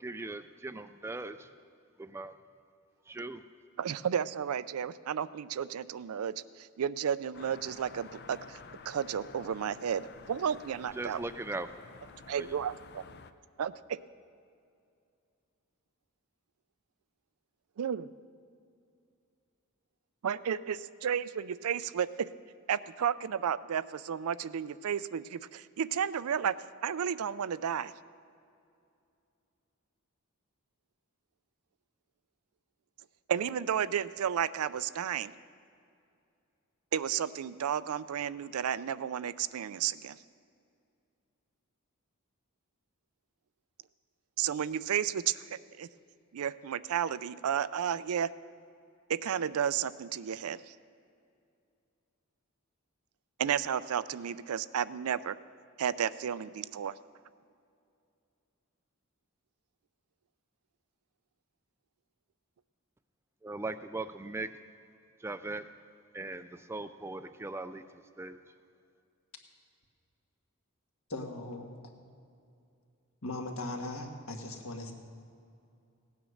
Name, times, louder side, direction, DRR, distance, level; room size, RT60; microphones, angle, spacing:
voice 1, 0.0-1.5 2.0-2.3 3.1-3.4 11.0-11.7 12.4-12.5 63.4-64.5 65.2-65.7 66.1-67.8 68.2-68.4, right 2 dB, 10° right, 11 dB, 0.3 m, -39 dB
voice 2, 3.8-8.6 8.9-11.2 12.3-13.0 13.6-14.0 17.8-18.1 20.2-22.3 22.7-27.9 33.3-35.3 36.9-40.2 44.4-45.9 46.3-48.3 49.1-50.7 53.4-55.4 55.8-56.9, right 8 dB, 90° right, 16 dB, 0.4 m, -32 dB
sound 1, 7.3-13.3, left 5 dB, 50° left, 0.5 m, -51 dB
voice 3, 71.1-71.7 73.2-74.9, left 2 dB, 70° left, 2 dB, 1.6 m, -38 dB
17.0 x 9.3 x 6.4 m, 2.5 s
head